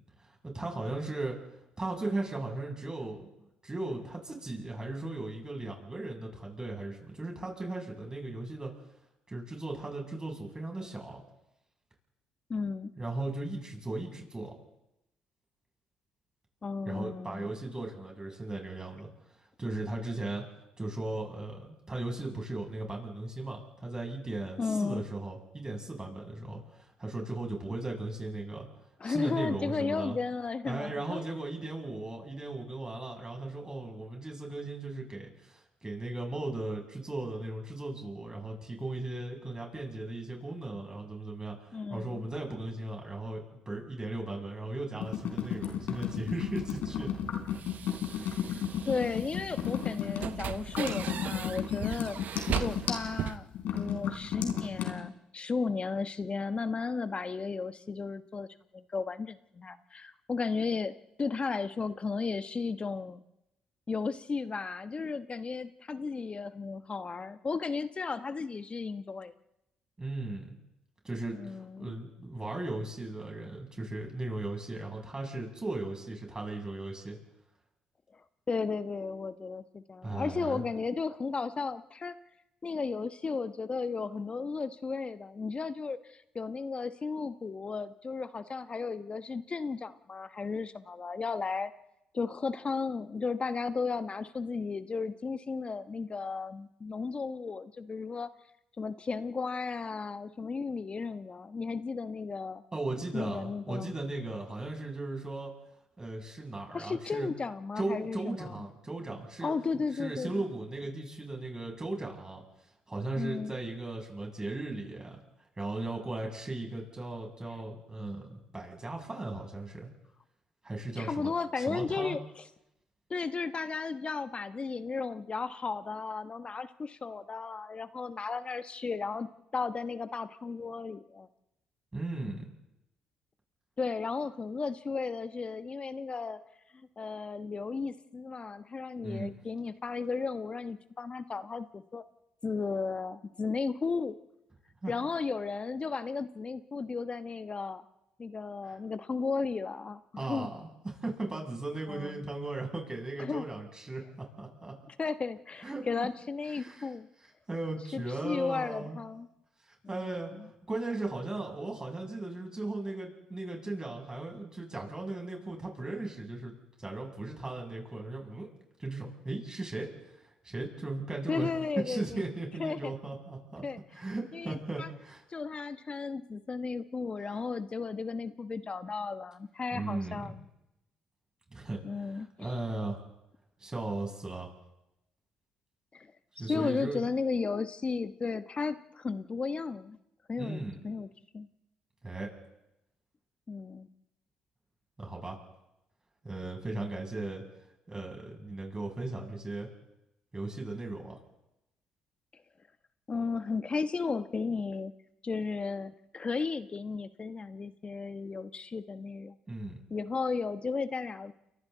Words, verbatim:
呃他好像是他最开始好像是只有只有他自己，还是说有一个两个人的团队还是什么？就是他最开始的那个游戏的，就是制作他的制作组非常的小，嗯，然后就一直做一直做，然后把游哦，戏做成了就是现在这个样子。就是他之前就说，呃，他游戏不是有那个版本更新嘛？他在一点四的嗯，时候，一点四版本的时候，他说之后就不会再更新那个新的内结容果又什么的。跟了是哎，然后吗？结果一点五一点五更完了，然后他说哦，我们这次更新就是给给那个 mod 制作的那种制作组，然后提供一些更加便捷的一些功能，然后怎么怎么样，然后说我们再也不更新了，然后不是一点六版本，然后又加了新的内容、新的节日进去。对，因为我感觉，假如是我的话，我觉得就花个十年、十五年的时间，慢慢的把一个游戏就是做成一个完整形态，我感觉也对他来说，可能也是一种游戏吧，就是感觉他自己也很好玩儿，我感觉至少他自己是 enjoy。嗯，就是嗯，呃玩儿游戏的人就是那种游戏，然后他是做游戏是他的一种游戏。对对对，我觉得是这样的，而且我感啊，觉就很搞笑，他那个游戏我觉得有很多恶趣味的，你知道，就是有那个星露谷，就是好像还有一个是镇长吗，还是什么的，要来就喝汤，就是大家都要拿出自己就是精心的那个农作物，就比如说什么甜瓜呀、什么玉米什么的，你还记得那个哦，我记那个那得，我记个，得那个好像是就是说，呃，是哪他是儿啊？镇长吗？还是州是什么？州长，州长是哦，对对对是星露对对，谷那个地区的那个州长，好像是在嗯。一个什么节日里，然后要过来吃一个叫叫嗯百家饭，好像是还是叫什么差不多，反什么正就是，汤？对，就是大家要把自己那种比较好的、能拿出手的，然后拿到那儿去，然后倒在那个大汤锅里。嗯对，然后很恶趣味的是，因为那个呃刘易斯嘛，他让你嗯，给你发了一个任务，让你去帮他找他紫色紫紫内裤，然后有人就把那个紫内裤丢在那个那个那个汤锅里了。啊，把紫色内裤丢进嗯，汤锅，然后给那个州长吃，对，给他吃内裤，哎呦，吃绝屁味儿的了！汤。哎呀，嗯，关键是好像我好像记得，就是最后那个那个镇长还会就假装那个内裤他不认识，就是假装不是他的内裤，他说嗯，就这种，诶，是谁？谁就是干这么 对对事情？对对就是那种，对对，因为他就他穿紫色内裤，然后结果这个内裤被找到了，太好笑了。嗯，嗯，哎呀，笑死了。就所以我就所以说，觉得那个游戏对它很多样，很有很嗯，有趣。哎，嗯那好吧。嗯，非常感谢，呃，你能给我分享这些游戏的内容啊。嗯，很开心我给你就是可以给你分享这些有趣的内容，嗯，以后有机会再聊。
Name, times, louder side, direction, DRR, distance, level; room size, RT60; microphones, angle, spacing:
voice 1, 0.2-1.4 1.8-3.3 3.6-8.7 9.3-11.2 13.0-14.6 16.9-19.1 19.6-20.4 20.8-28.7 29.1-30.2 30.6-47.3 70.0-70.5 71.0-77.2 80.0-80.6 102.7-105.5 106.0-107.3 107.8-109.5 110.0-112.4 112.9-115.2 115.6-119.9 120.6-122.2 131.9-132.5 139.0-139.3 144.8-144.9 148.6-148.8 150.2-154.7 155.6-156.1 156.5-156.9 157.5-159.0 159.7-160.3 160.7-168.5 168.8-171.5 171.8-173.6 173.9-175.2 177.2-177.3 179.7-180.3 181.5-181.8 182.1-183.0 183.6-184.5 186.3-187.1 190.4-190.8 192.0-192.3 195.0-195.4 196.2-197.4 197.9-199.7 200.3-201.2 209.5-209.8, right 2 dB, 20° right, 1 dB, 7.6 m, -37 dB
voice 2, 12.5-12.9 16.6-17.5 24.6-25.0 29.0-31.3 41.7-42.2 48.9-52.2 52.6-58.5 58.7-63.2 63.9-69.3 71.3-72.0 78.1-82.1 82.6-91.7 92.1-98.3 98.8-102.6 103.1-103.9 106.7-108.7 109.4-110.4 113.2-113.5 121.0-122.2 123.1-129.3 129.5-131.3 133.8-136.4 136.7-142.0 142.4-144.2 144.9-147.8 148.2-150.5 151.9-152.2 153.2-153.4 155.0-157.1 157.9-159.3 159.8-160.5 171.3-172.2 172.6-172.9 173.6-173.8 174.3-174.9 175.3-180.5 181.8-182.5 185.9-186.1 186.4-190.0 190.3-191.5 193.5-193.9 203.1-204.9 205.2-209.3 209.9-211.3, left 4 dB, 35° left, 11 dB, 1.2 m, -34 dB
sound 1, 45.0-54.9, left 9 dB, 70° left, 3.7 m, -34 dB
sound 2, 45.9-53.4, right 9 dB, 60° right, 0.8 m, -39 dB
29.5 x 24.0 x 4.0 m, 0.87 s
hypercardioid pair, 55°, 3 cm